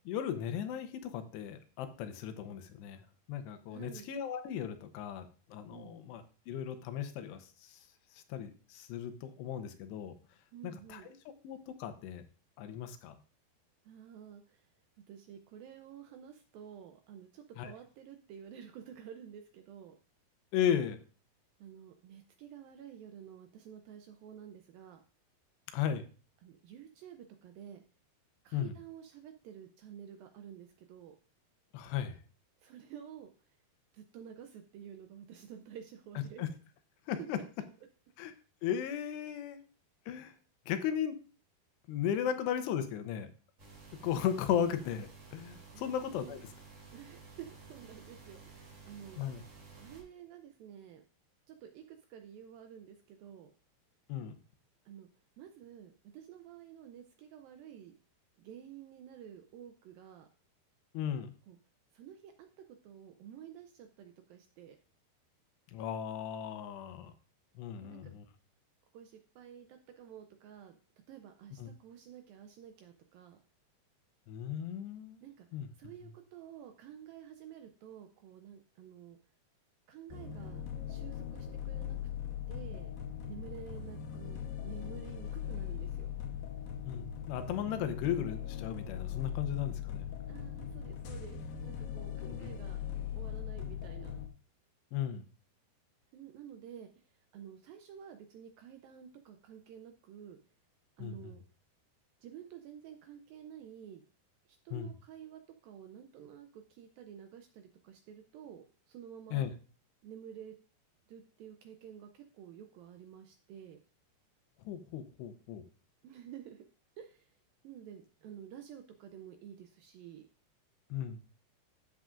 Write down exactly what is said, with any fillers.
夜寝れない日とかってあったりすると思うんですよね。なんかこう寝つはい。きが悪い夜とか、あの、ま、色々試したりはししたりすると思うんですけど、うんなんかうん。対処法とかってありますか？ああ、私これを話すと、あの、ちょっと変わはい。ってるって言われることがあるんですけど。ええ。あの、寝つきが悪い夜の私の対処法なんですがはい。あの、YouTube とかで怪うん。談を喋ってるチャンネルがあるんですけどあ、はい。それをずっと流すっていうのが私の対処法です。ええ！逆に寝れなくなりそうですけどね。こわ怖くて。そんなことはないですか？そうなんですよ。あの、はい。これがですね、ちょっといくつか理由はあるんですけどうん。あの、まず、私の場合の寝つきが悪い原因になる多くがうん。こう、その日あったことを思い出しちゃったりとかしてああ。うんうんなんか、うん。ここ失敗だったかもとか、例えば明日うん。こうしなきゃ、ああしなきゃとかうーん。なんか、うん、ふそういうこんふん。とを考え始めると、こう、なんあの、考えが収束してくれなくって、眠れなく眠りにくくなるんですよ。うん。ま、頭ん中でぐるぐるしちゃうみたいな、そんな感じなんですかね？ああ、そうですそうです。なんかこう考うんうん。えが終わらないみたいな。うん。ん、なので、あの、最初は別に怪談とか関係なく、あうんうの、ん。自分と全然関係ない人のうん。会話とかをなんとなく聞いたり流したりとかしてると、そのままええ。眠れるっていう経験が結構よくありましてほうほうほうほう。なので、あの、ラジオとかでもいいですしうん。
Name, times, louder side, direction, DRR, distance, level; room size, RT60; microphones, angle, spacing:
voice 1, 0.1-3.0 3.3-10.1 10.6-11.1 11.4-12.2 12.6-13.2 17.6-17.7 20.5-21.0 25.7-26.1 28.5-28.7 31.7-32.2 36.4-36.5 37.1-37.4 38.2-38.3 38.6-39.6 40.1-40.3 40.7-41.2 41.9-43.3 44.0-46.5 49.2-49.4 54.1-54.4 60.9-61.3 65.7-67.1 67.6-68.3 71.6-71.7 74.3-75.2 75.5-75.7 86.8-90.1 92.4-92.5 94.9-95.3 101.0-101.3 104.7-104.9 109.3-109.5 114.6-115.6 120.9-121.2, left 9 dB, 90° left, 9 dB, 3.0 m, -36 dB
voice 2, 3.7-4.1 5.7-6.0 10.5-11.1 13.9-14.7 15.1-20.0 21.6-25.0 26.4-27.8 28.4-31.1 32.6-33.3 33.9-36.4 37.2-37.3 42.2-42.3 44.0-44.1 45.7-46.4 46.9-49.2 49.8-51.0 51.5-53.5 54.9-55.1 55.4-58.0 58.4-60.3 61.5-61.6 61.9-64.8 67.8-68.1 68.9-70.8 71.1-73.4 75.2-75.5 75.8-79.2 79.9-82.0 82.5-82.9 83.2-86.1 90.3-92.8 93.1-94.2 96.1-96.9 97.3-100.4 101.0-101.4 102.2-104.0 104.5-109.5 110.0-110.6 111.1-113.8 116.0-116.7 117.0-117.3 117.6-120.3, right 9 dB, 80° right, 6 dB, 2.1 m, -51 dB
sound 1, 43.6-50.0, right 4 dB, 40° right, 3.4 m, -53 dB
sound 2, 80.1-94.3, left 9 dB, 70° left, 2.6 m, -40 dB
13.5 x 7.4 x 2.5 m, 0.38 s
omnidirectional pair, 4.7 m